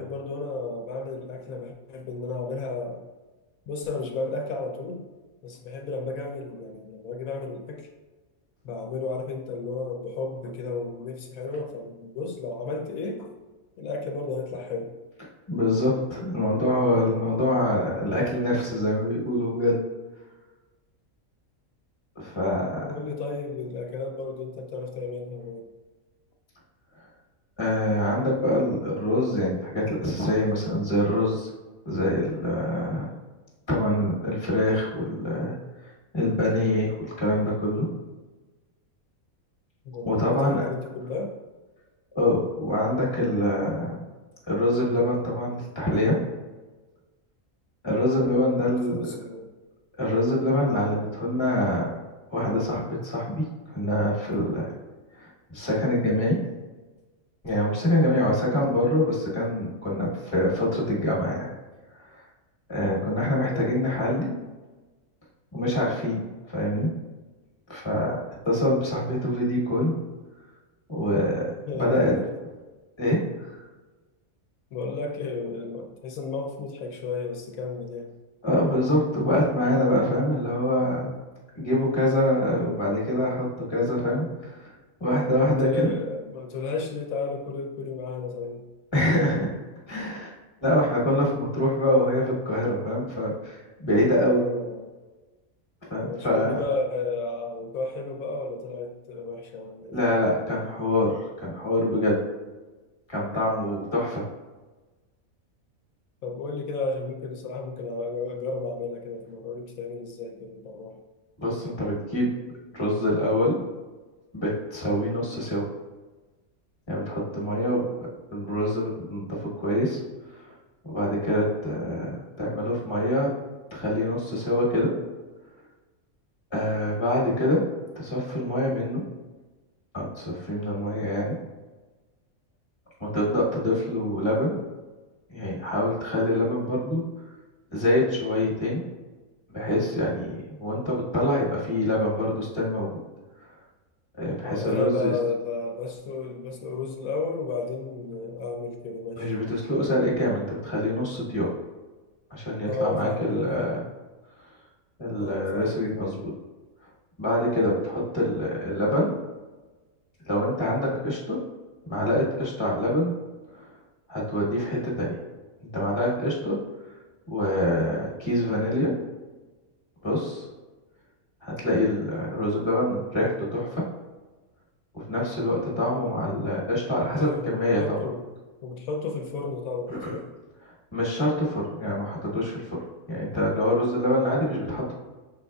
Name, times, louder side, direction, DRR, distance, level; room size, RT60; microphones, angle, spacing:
voice 1, 0.0-3.1 3.7-5.1 5.4-7.9 8.6-13.3 13.8-15.0 22.8-25.7 39.8-41.4 48.1-49.5 58.1-58.5 63.0-63.1 63.4-63.7 71.7-72.4 74.7-78.1 85.3-88.7 94.3-94.9 96.0-100.0 106.2-111.0 117.5-118.0 144.4-149.4 152.7-153.8 155.2-155.8 177.2-178.3 178.6-180.3, left 3 dB, 80° left, 2 dB, 1.0 m, -33 dB
voice 2, 15.5-19.8 22.1-22.8 27.6-31.5 31.8-33.1 33.7-35.5 36.1-37.9 40.0-40.6 42.1-44.0 44.5-46.2 47.8-49.0 50.0-51.9 52.3-54.7 55.2-56.4 57.4-61.5 62.1-62.2 62.7-64.3 65.5-66.9 67.7-68.2 68.4-69.9 70.9-71.4 71.7-72.2 73.0-73.6 78.4-81.1 81.6-84.6 85.0-85.9 88.9-89.5 89.9-90.3 90.6-94.4 95.9-96.6 99.9-102.2 103.1-104.2 111.4-112.3 112.7-113.6 114.3-115.6 116.9-117.8 118.3-120.0 120.8-123.3 123.7-124.9 126.5-127.6 127.9-129.0 129.9-131.4 133.0-134.6 135.3-137.0 137.7-138.8 139.5-142.9 144.2-145.1 149.2-151.5 152.3-153.8 155.0-156.3 157.2-159.1 160.2-161.4 161.9-163.1 163.5-163.7 164.1-165.2 165.7-166.5 167.3-168.9 170.0-170.5 171.4-173.8 174.9-177.8 179.9-180.2 180.9-182.8 183.1-184.9, left 1 dB, 20° left, -4 dB, 1.1 m, -25 dB
6.0 x 3.9 x 2.3 m, 1.2 s
omnidirectional pair, 1.5 m